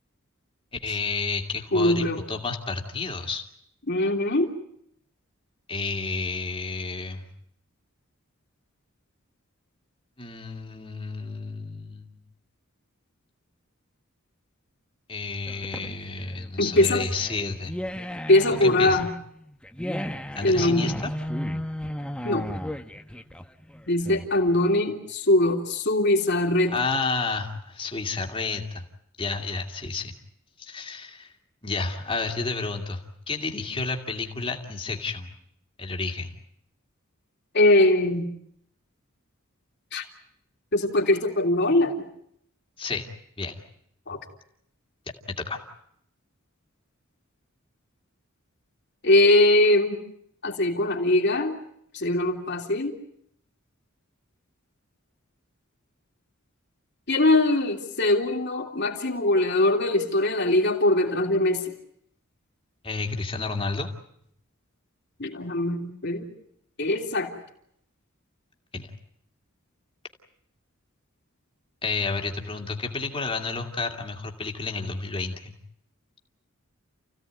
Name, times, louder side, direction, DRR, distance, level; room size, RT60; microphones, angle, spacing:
voice 1, 0.8-3.4 5.7-7.3 10.2-12.2 15.1-17.7 18.6-19.0 20.4-21.1 26.7-28.8 29.2-30.1 30.6-31.3 31.6-35.3 35.8-36.3 42.8-43.1 43.4-43.6 45.5-45.6 62.8-63.9 68.7-68.9 71.8-75.5, left 4 dB, 25° left, 2 dB, 2.5 m, -31 dB
voice 2, 1.7-2.2 3.9-4.5 16.6-17.0 18.3-19.1 20.4-20.9 22.2-22.5 23.9-26.7 37.5-38.3 39.9-40.0 40.7-42.1 44.1-44.2 49.0-50.0 50.4-51.6 51.9-53.0 57.1-61.7 65.2-66.3 66.8-67.3, left 1 dB, 55° left, 2 dB, 3.2 m, -22 dB
sound 1, 15.5-24.5, equal, 5° left, 1.1 m, -34 dB
29.0 x 16.0 x 9.2 m, 0.73 s
head